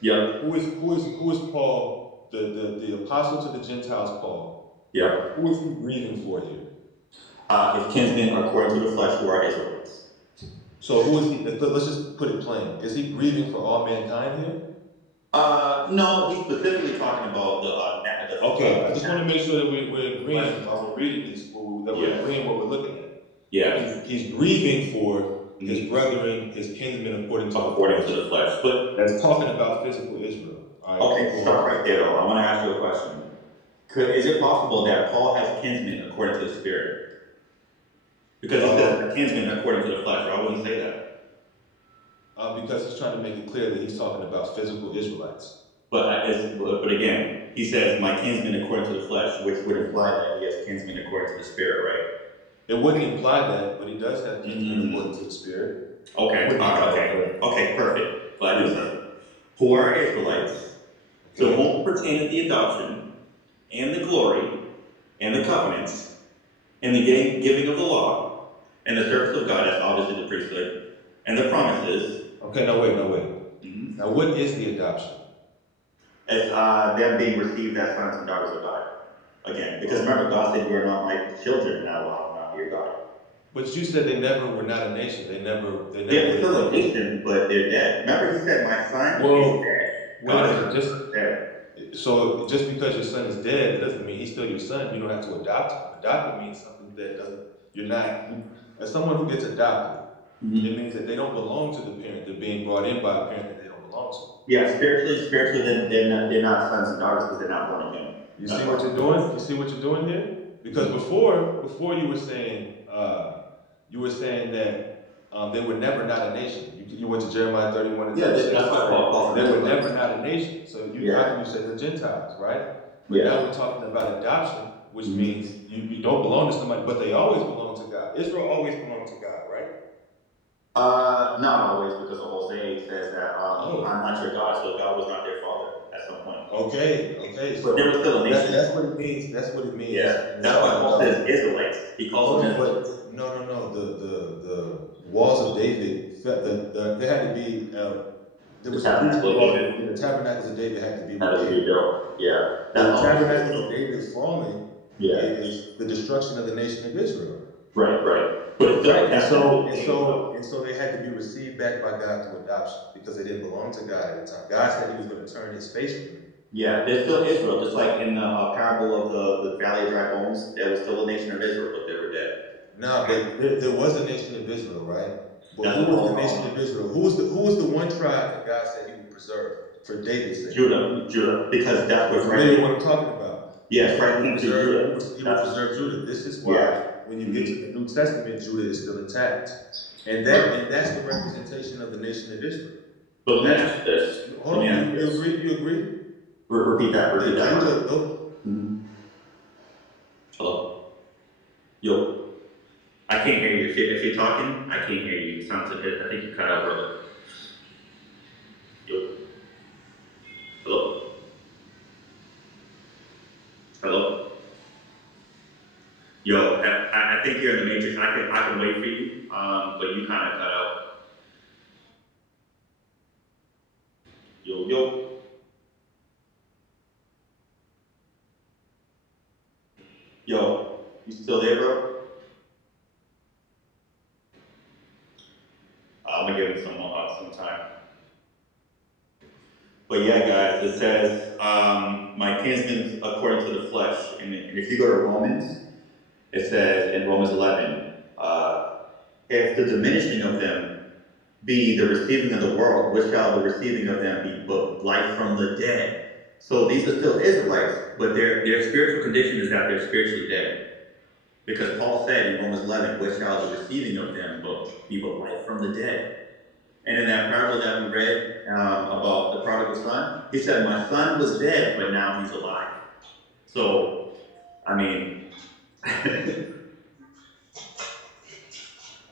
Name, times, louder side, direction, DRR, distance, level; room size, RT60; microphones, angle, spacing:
voice 1, 0.4-1.9 2.3-4.4 5.4-6.6 10.8-14.6 18.4-23.1 23.7-25.2 25.6-27.5 27.8-28.0 29.0-31.5 38.6-38.9 42.4-45.5 52.7-55.7 56.4-57.3 58.5-58.8 61.4-61.6 72.4-73.3 74.0-75.2 79.8-80.0 83.5-86.8 89.1-89.5 90.2-90.9 91.8-97.4 97.7-98.4 98.8-100.0 100.6-104.1 108.4-110.3 110.6-113.4 113.9-114.7 115.3-118.6 118.8-119.0 119.3-122.6 123.1-125.4 125.7-129.7 133.5-133.8 136.5-137.9 138.3-141.0 142.2-142.7 143.1-145.9 146.2-148.0 148.6-151.6 152.8-154.6 155.1-155.5 155.8-157.3 158.8-162.8 163.1-166.2 172.7-175.1 175.5-179.5 179.8-180.6 180.9-181.0 182.1-183.4 184.0-186.8 187.1-189.5 190.1-192.7 193.4-193.6 194.3-195.8 197.2-198.0, equal, 70° left, 0 dB, 0.7 m, -25 dB
voice 2, 7.1-10.0 15.3-18.3 18.6-18.7 19.0-19.1 20.3-20.4 21.0-21.1 21.9-22.2 23.5-23.7 25.6-25.8 27.5-28.8 31.0-33.2 33.9-36.9 38.4-38.9 39.1-40.9 45.9-47.2 47.6-52.0 54.4-55.0 56.1-57.1 57.5-58.0 58.4-58.9 59.6-60.6 61.4-63.0 63.7-64.5 65.2-66.0 66.8-68.2 68.9-70.7 71.2-72.1 73.6-73.9 76.3-78.8 79.4-82.9 86.1-89.8 90.3-91.3 100.4-100.7 104.5-108.1 108.5-108.8 109.0-109.1 110.7-110.9 118.1-119.7 121.0-121.2 123.1-123.3 125.0-125.5 130.7-136.4 137.6-138.6 139.9-140.1 140.4-141.7 142.1-142.5 146.4-146.5 148.8-149.7 151.2-151.9 152.2-152.4 152.7-153.0 153.3-153.6 154.9-155.5 157.7-158.2 158.6-159.4 159.7-160.2 166.5-172.3 173.0-173.1 175.6-176.4 180.5-182.4 183.7-184.8 185.2-185.3 186.4-186.6 187.2-187.5 189.7-189.8 190.3-190.4 193.3-194.2 194.5-195.2 196.5-197.7 198.4-198.6 200.4-200.5 201.8-202.0 203.1-206.8 207.2-207.5 208.9-209.0 210.2-211.0 213.8-214.0 216.2-220.7 224.4-224.9 230.3-230.5 231.1-231.8 236.0-237.6 239.9-241.1 241.4-245.6 246.3-247.8 248.2-248.6 249.3-250.7 251.4-255.9 256.4-257.7 258.0-260.5 261.5-264.6 264.9-266.0 266.8-268.2 268.4-270.1 270.3-272.7 273.5-273.9 274.6-275.0 275.8-276.3, right 1 dB, 55° right, -4 dB, 1.3 m, -23 dB
voice 3, 21.9-22.4 263.4-263.6 264.0-264.1 269.5-269.6 271.8-271.9 273.0-273.1 274.3-274.6 275.3-275.5 277.0-277.9 278.2-278.9, right 2 dB, 25° right, -1 dB, 0.3 m, -42 dB
6.4 x 2.5 x 2.3 m, 1.0 s
head